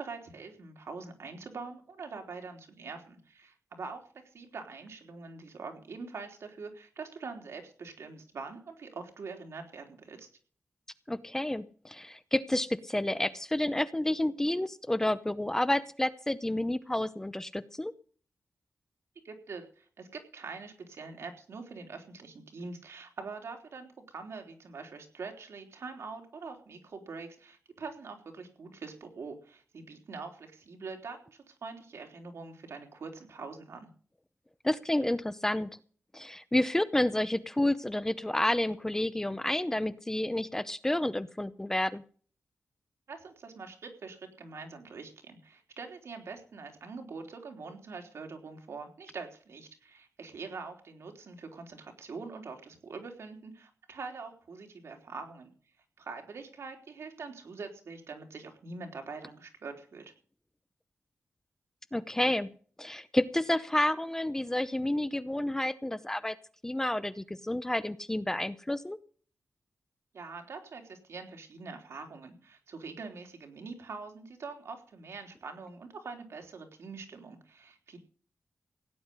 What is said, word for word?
bereits helfen, Pausen einzubauen, ohne dabei dann zu nerven. Aber auch flexible Einstellungen, die sorgen ebenfalls dafür, dass du dann selbst bestimmst, wann und wie oft du erinnert werden willst. Okay. Gibt es spezielle Apps für den öffentlichen Dienst oder Büroarbeitsplätze, die Minipausen unterstützen? Die gibt es. Es gibt keine speziellen Apps nur für den öffentlichen Dienst, aber dafür dann Programme wie zum Beispiel Stretchly, Timeout oder auch Microbreaks, die passen auch wirklich gut fürs Büro. Sie bieten auch flexible, datenschutzfreundliche Erinnerungen für deine kurzen Pausen an. Das klingt interessant. Wie führt man solche Tools oder Rituale im Kollegium ein, damit sie nicht als störend empfunden werden? Lass uns das mal Schritt für Schritt gemeinsam durchgehen. Stelle sie am besten als Angebot zur Gewohnheitsförderung vor, nicht als Pflicht. Erkläre auch den Nutzen für Konzentration und auch das Wohlbefinden und teile auch positive Erfahrungen. Freiwilligkeit, die hilft dann zusätzlich, damit sich auch niemand dabei dann gestört fühlt. Okay. Gibt es Erfahrungen, wie solche Mini-Gewohnheiten das Arbeitsklima oder die Gesundheit im Team beeinflussen? Ja, dazu existieren verschiedene Erfahrungen. So regelmäßige Minipausen, die sorgen oft für mehr Entspannung und auch eine bessere Teamstimmung. Viele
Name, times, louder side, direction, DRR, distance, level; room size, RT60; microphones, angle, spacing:
voice 1, 0.0-4.0 4.3-10.3 19.2-33.9 43.1-55.5 56.0-60.1 70.1-78.0, right 4 dB, 75° right, 4 dB, 3.7 m, -44 dB
voice 2, 11.1-17.9 34.6-35.8 36.1-42.0 61.9-62.5 62.8-66.4 66.6-69.0, left 1 dB, 10° left, 13 dB, 0.7 m, -30 dB
17.0 x 10.0 x 5.5 m, 0.43 s
wide cardioid pair, 170°, 5 cm